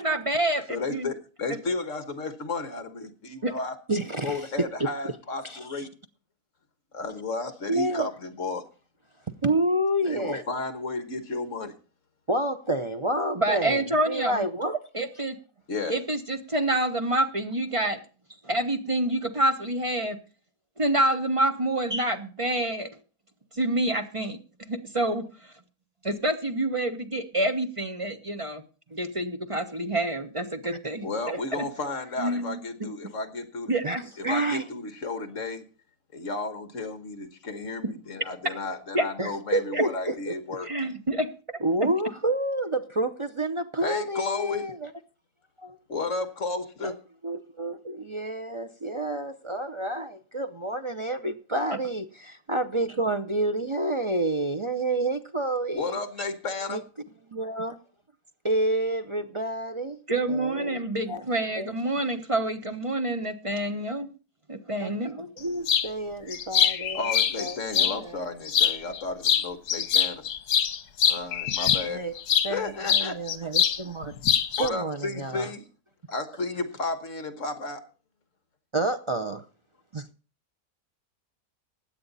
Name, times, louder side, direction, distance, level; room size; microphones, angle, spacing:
voice 1, 0.0-1.1 3.4-3.5 13.3-14.4 14.9-15.4 15.9-18.0 18.4-20.2 20.8-22.9 23.6-24.4 24.7-25.5 26.0-28.6 28.9-31.1 32.2-32.9 33.7-34.1 38.9-39.0 39.7-39.8 40.6-41.3 41.8-41.9 51.7-51.8 60.1-64.1 64.5-65.3, right 1 dB, 25° right, 1.0 m, -27 dB
voice 2, 0.7-3.8 4.2-5.9 6.9-8.7 10.0-11.7 15.7-15.9 31.0-33.8 34.2-35.6 36.1-40.7 43.8-44.7 45.9-47.0 55.7-56.8 66.9-70.2 71.1-72.0 72.5-73.2 74.6-75.7 76.1-77.8, left 3 dB, 55° left, 1.6 m, -33 dB
voice 3, 3.9-4.4 5.4-5.8 7.7-8.1 9.3-10.4 12.3-14.8 31.3-31.4 33.8-34.0 34.2-34.6 39.2-40.3 41.6-44.9 45.6-45.8 47.2-56.0 56.7-56.8 57.3-57.8 58.4-60.0 60.3-60.8 61.1-61.2 61.6-61.7 64.8-64.9 65.4-67.0 67.4-68.2 71.8-72.1 72.4-72.6 72.9-74.1 74.6-75.5 78.7-79.4 79.9-80.1, right 1 dB, 55° right, 0.3 m, -29 dB
sound 1, 65.7-65.9 66.3-68.0 68.5-69.0 69.2-72.5 72.9-73.8 74.0-74.7, left 8 dB, 80° left, 1.5 m, -23 dB
16.0 x 10.0 x 4.1 m
omnidirectional pair, 1.6 m